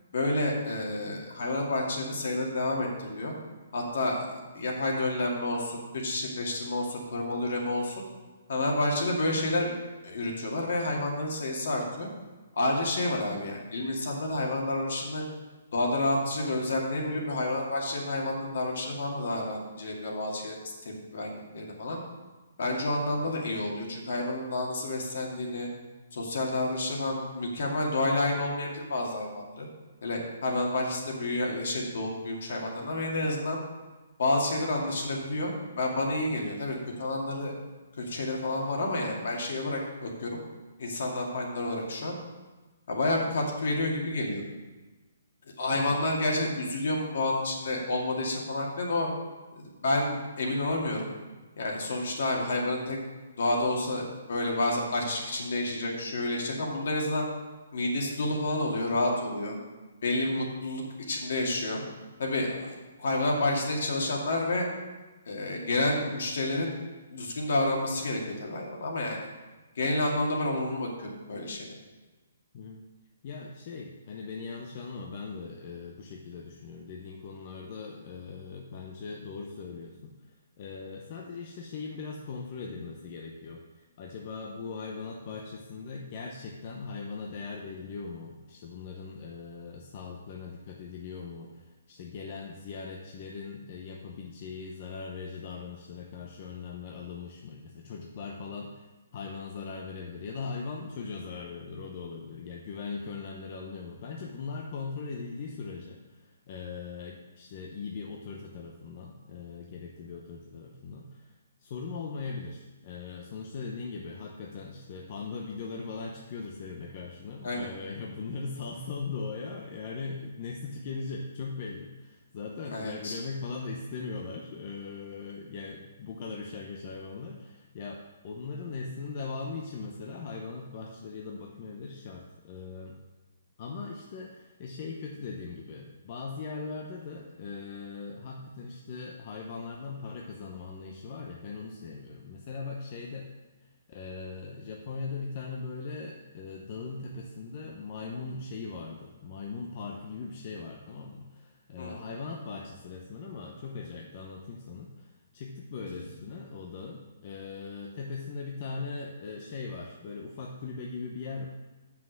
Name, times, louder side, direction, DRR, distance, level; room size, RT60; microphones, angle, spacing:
voice 1, 0.1-3.3 3.7-8.0 8.5-9.8 10.0-12.1 12.6-15.2 15.7-20.5 20.8-22.0 22.6-25.7 26.1-29.7 30.0-33.6 34.2-37.5 38.0-40.4 40.8-42.1 42.9-44.4 45.4-49.1 49.5-51.1 51.6-53.0 53.4-57.3 57.7-59.6 60.0-61.8 62.2-64.7 65.3-66.8 67.1-69.2 69.8-71.7 117.4-117.7 122.7-123.2 151.8-152.0 155.9-156.1, left 2 dB, 65° left, -1 dB, 2.2 m, -29 dB
voice 2, 73.2-83.6 84.0-98.9 99.1-111.3 111.6-133.0 133.6-143.3 143.9-161.5, left 4 dB, 40° left, 0 dB, 0.8 m, -39 dB
7.4 x 5.9 x 6.4 m, 1.2 s
hypercardioid pair, 165°, 0 cm